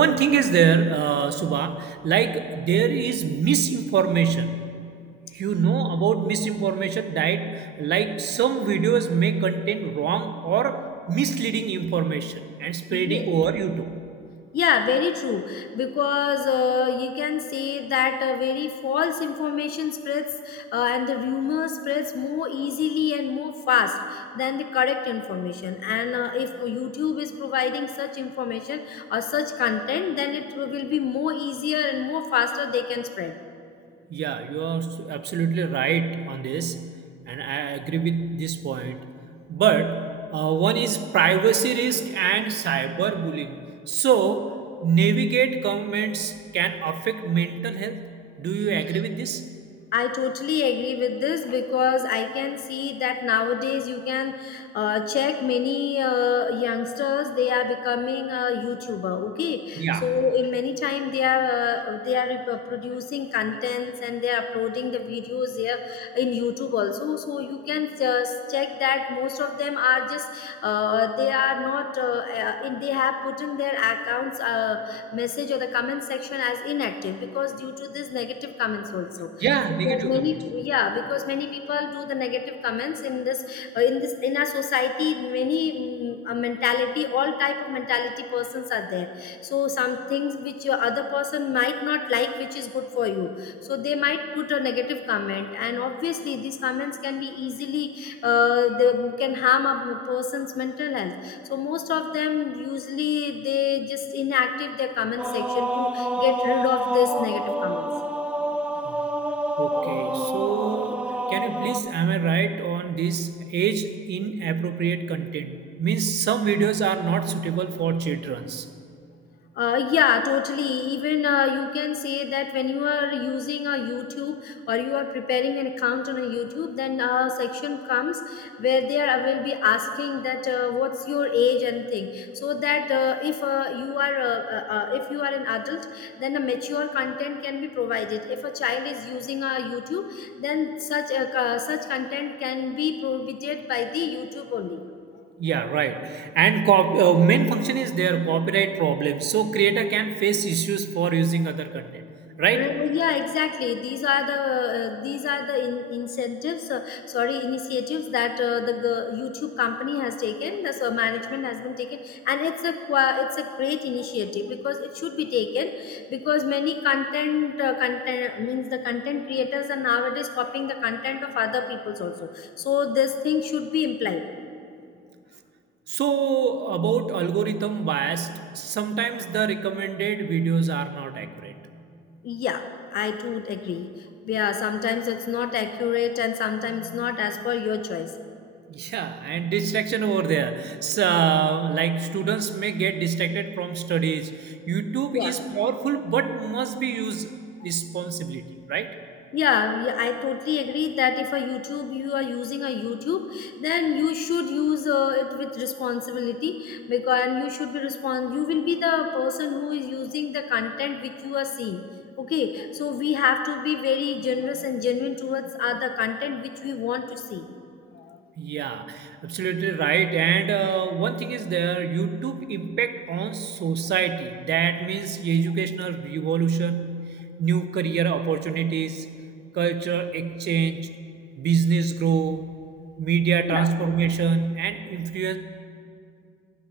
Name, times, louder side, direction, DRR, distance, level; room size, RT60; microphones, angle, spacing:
voice 1, 0.0-4.7 5.3-10.8 11.1-13.9 34.1-37.0 37.3-39.0 39.5-43.6 43.9-44.5 44.8-48.0 48.4-49.4 59.8-60.1 79.4-80.3 108.8-109.0 109.6-111.0 111.3-118.7 145.4-152.0 152.4-152.7 175.9-181.5 188.7-197.3 197.6-198.9 218.4-229.1 229.5-230.8 231.4-232.5 233.0-235.4, right 7 dB, 60° right, 12 dB, 0.5 m, -24 dB
voice 2, 12.9-13.3 14.5-33.3 49.9-79.5 79.8-107.9 119.6-144.8 152.5-174.2 182.2-182.7 182.9-183.9 184.2-188.2 195.1-195.3 197.6-197.7 199.3-211.8 212.2-217.4 217.9-218.2 233.5-233.7, left 8 dB, 50° left, 9 dB, 0.4 m, -26 dB
sound 1, 105.2-111.8, right 1 dB, 5° right, 0.4 m, -27 dB
10.0 x 5.5 x 5.7 m, 2.4 s
cardioid pair, 90°, 20 cm